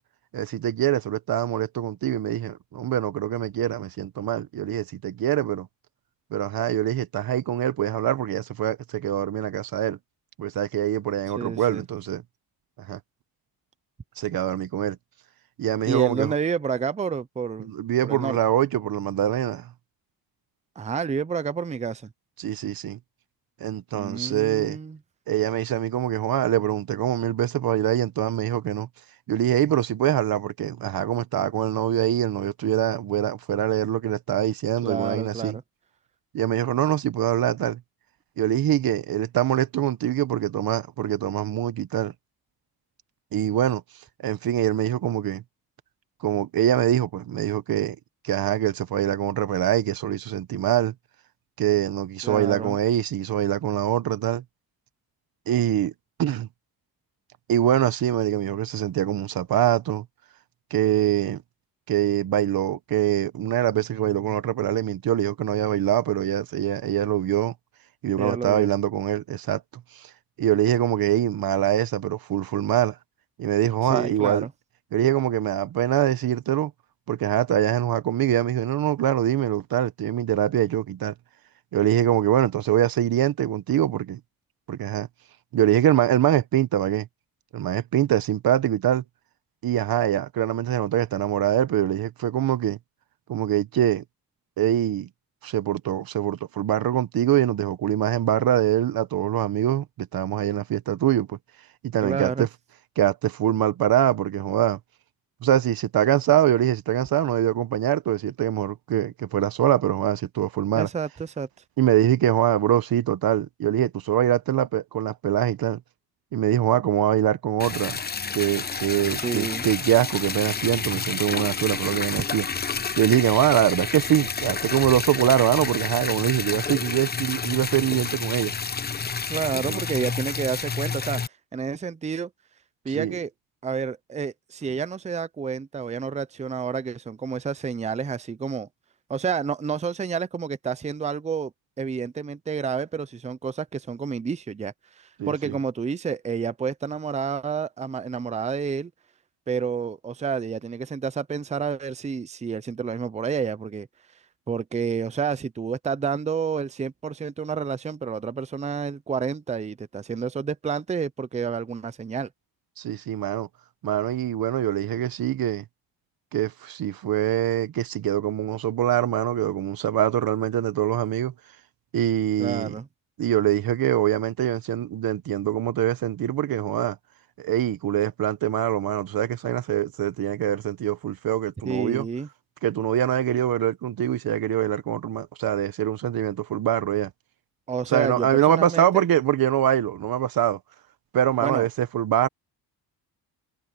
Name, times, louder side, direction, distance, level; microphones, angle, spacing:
voice 1, 0.3-5.7 6.3-10.0 10.4-12.2 12.8-13.0 14.2-15.0 15.6-16.3 17.6-19.7 22.4-23.0 23.6-24.8 25.3-28.9 29.3-35.6 36.3-37.8 38.4-42.1 43.3-43.8 44.2-45.4 46.2-48.0 48.2-50.9 51.6-54.4 55.5-55.9 56.2-56.5 57.5-60.0 60.7-61.4 61.9-67.5 68.0-69.6 69.9-70.1 70.4-73.0 73.4-74.4 74.9-76.7 77.1-81.1 81.7-84.2 84.7-85.1 85.5-87.1 87.5-89.0 89.6-92.8 93.3-94.0 94.6-95.1 95.4-101.4 101.8-102.5 103.0-104.8 105.4-110.9 111.8-115.8 116.3-118.0 118.3-122.4 123.0-128.5 129.5-129.8 132.9-133.1 145.2-145.6 162.8-163.5 163.8-165.6 166.3-171.3 171.9-172.7 173.2-177.0 177.4-182.0 182.6-187.1 187.9-190.6 191.1-192.3, right 12 dB, 60° right, 1.1 m, -23 dB
voice 2, 11.4-11.8 15.9-17.7 18.0-18.4 20.8-22.1 23.9-25.0 34.8-35.6 52.2-52.8 68.2-68.7 73.9-74.5 102.0-102.5 110.7-111.5 119.2-119.6 129.3-131.2 131.5-132.3 132.8-133.3 133.6-138.7 139.1-141.5 141.8-148.9 149.5-153.9 154.5-162.3 172.4-172.9 181.7-182.3 187.7-189.0 191.4-191.7, right 6 dB, 20° right, 0.5 m, -29 dB
Liquid, 117.6-131.3, left 5 dB, 25° left, 1.0 m, -30 dB
cardioid pair, 130°, 40 cm